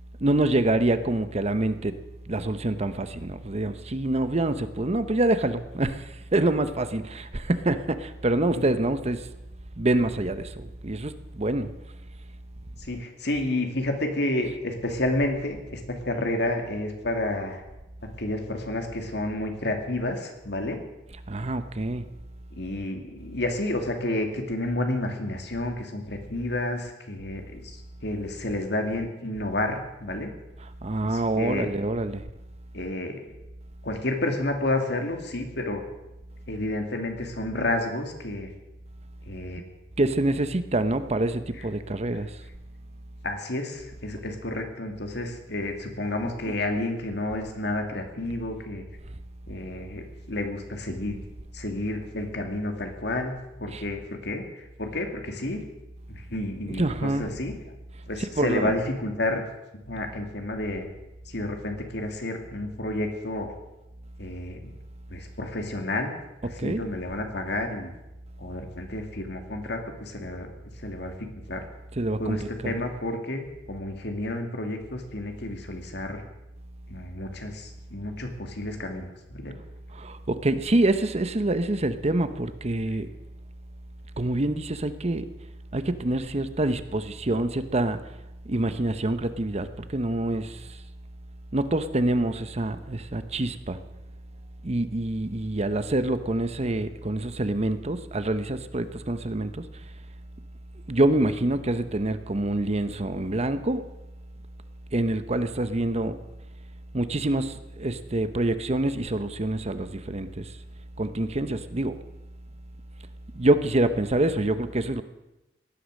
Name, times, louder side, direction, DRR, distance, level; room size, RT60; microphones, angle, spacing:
voice 1, 0.2-1.9 2.3-9.3 9.8-11.7 21.3-22.0 30.8-32.2 40.0-42.4 53.7-53.8 56.7-57.3 58.4-58.7 66.6-66.8 72.0-72.7 79.9-83.1 84.2-85.3 85.7-88.0 88.4-90.8 91.5-93.8 94.6-99.6 100.9-103.9 104.9-106.2 106.9-110.5 111.0-112.0 113.3-115.0, right 2 dB, 35° right, 11 dB, 0.9 m, -26 dB
voice 2, 12.8-17.6 18.2-20.8 22.5-30.3 31.1-31.7 32.7-33.3 33.8-35.8 36.5-38.5 39.3-39.6 42.1-42.2 43.2-48.8 49.5-51.2 51.5-53.3 53.6-55.6 56.1-57.6 58.1-59.4 59.9-60.9 61.3-63.5 64.2-64.7 65.1-66.1 66.4-67.9 68.4-70.5 70.8-71.6 72.2-73.4 73.7-76.2 76.9-79.6, left 1 dB, 65° left, 4 dB, 2.5 m, -30 dB
18.0 x 11.5 x 6.5 m, 0.97 s
head